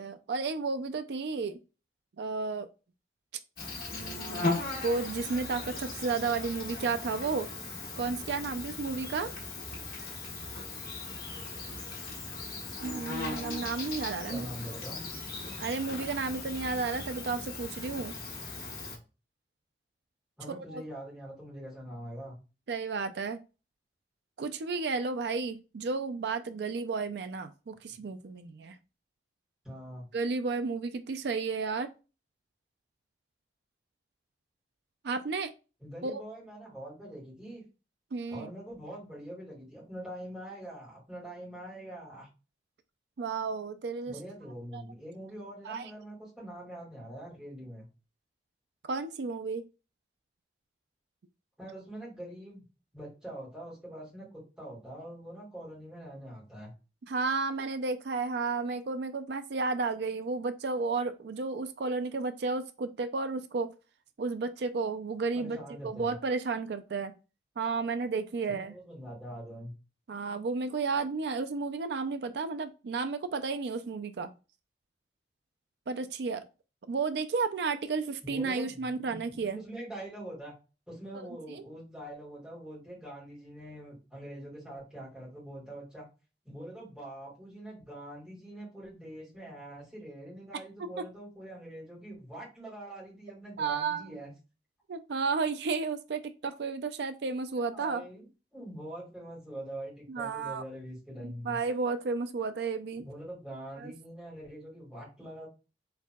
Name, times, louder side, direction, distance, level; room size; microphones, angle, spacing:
voice 1, 0.0-1.6 2.2-2.7 3.9-7.5 8.0-9.3 12.8-14.5 15.6-18.1 20.5-20.8 22.7-23.4 24.4-28.7 30.1-31.9 35.0-35.5 36.0-36.2 38.1-38.5 43.2-44.1 44.7-44.8 45.6-45.9 48.8-49.6 57.1-63.7 64.2-65.6 65.8-67.1 67.6-68.7 70.1-74.3 75.9-76.5 76.9-79.6 81.1-81.6 91.0-91.1 93.6-94.2 94.9-98.0 100.1-100.6 101.2-103.0 103.8-103.9, right 4 dB, 70° right, 0.4 m, -32 dB
Insect, 3.6-19.0, left 3 dB, 50° left, 1.5 m, -38 dB
voice 2, 14.3-15.0 20.4-22.4 27.9-28.1 29.6-30.1 35.8-37.6 38.3-42.3 44.0-47.8 51.6-52.6 52.9-56.7 65.3-66.2 68.5-69.7 78.2-80.5 80.9-86.1 86.4-94.3 97.6-98.3 98.5-101.6 102.9-105.5, right 1 dB, 5° right, 2.3 m, -44 dB
4.6 x 3.5 x 2.3 m
head